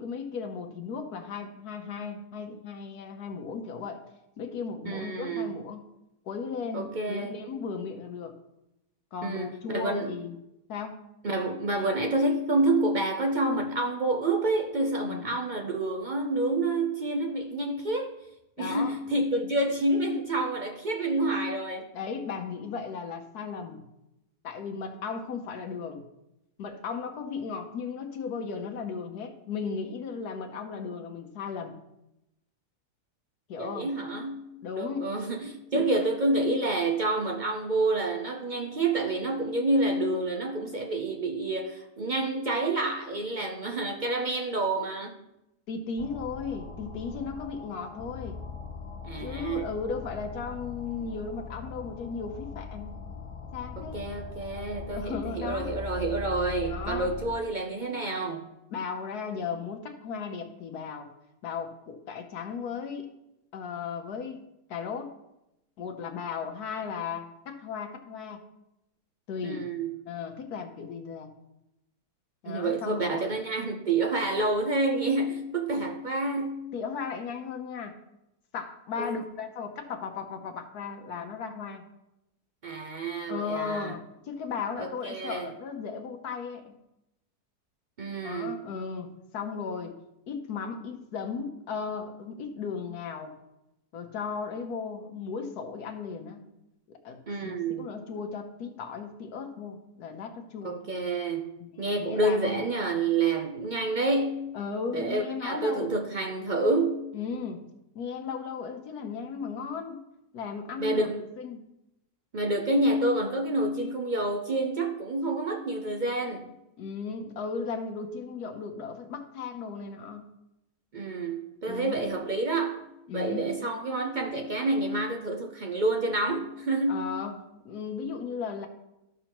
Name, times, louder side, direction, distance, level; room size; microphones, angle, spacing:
voice 1, 0.0-4.0 4.4-5.8 6.3-8.4 9.1-10.3 10.7-11.0 15.1-15.4 18.6-18.9 21.9-23.8 24.4-26.0 26.6-31.8 33.5-33.9 34.6-35.1 45.7-48.4 49.2-52.9 53.5-54.0 54.9-55.7 56.6-57.1 58.7-61.1 61.4-63.1 63.5-64.4 64.7-65.1 65.8-68.4 69.3-69.7 70.1-71.3 72.4-73.3 76.7-78.0 78.5-81.8 83.3-86.7 88.2-89.9 90.3-93.3 93.9-96.4 96.9-100.7 101.6-102.6 104.5-106.1 107.1-107.6 107.9-110.0 110.3-111.1 111.4-111.6 116.8-120.2 121.7-122.0 123.1-123.5 126.9-127.3 127.6-128.7, left 5 dB, 75° left, 1.3 m, -36 dB
voice 2, 4.9-5.6 6.7-7.3 9.2-10.1 11.2-18.1 18.6-21.9 33.6-34.5 34.7-45.2 49.0-49.6 53.8-58.4 69.4-70.0 72.5-76.7 79.0-79.1 82.6-83.9 84.8-85.5 88.0-88.6 97.3-97.9 100.6-104.4 104.9-107.0 110.8-111.2 112.3-116.5 120.9-122.8 123.1-127.1, right 2 dB, 60° right, 0.4 m, -28 dB
sound 1, 46.0-57.3, left 4 dB, 50° left, 0.3 m, -41 dB
13.0 x 6.1 x 3.0 m
omnidirectional pair, 1.7 m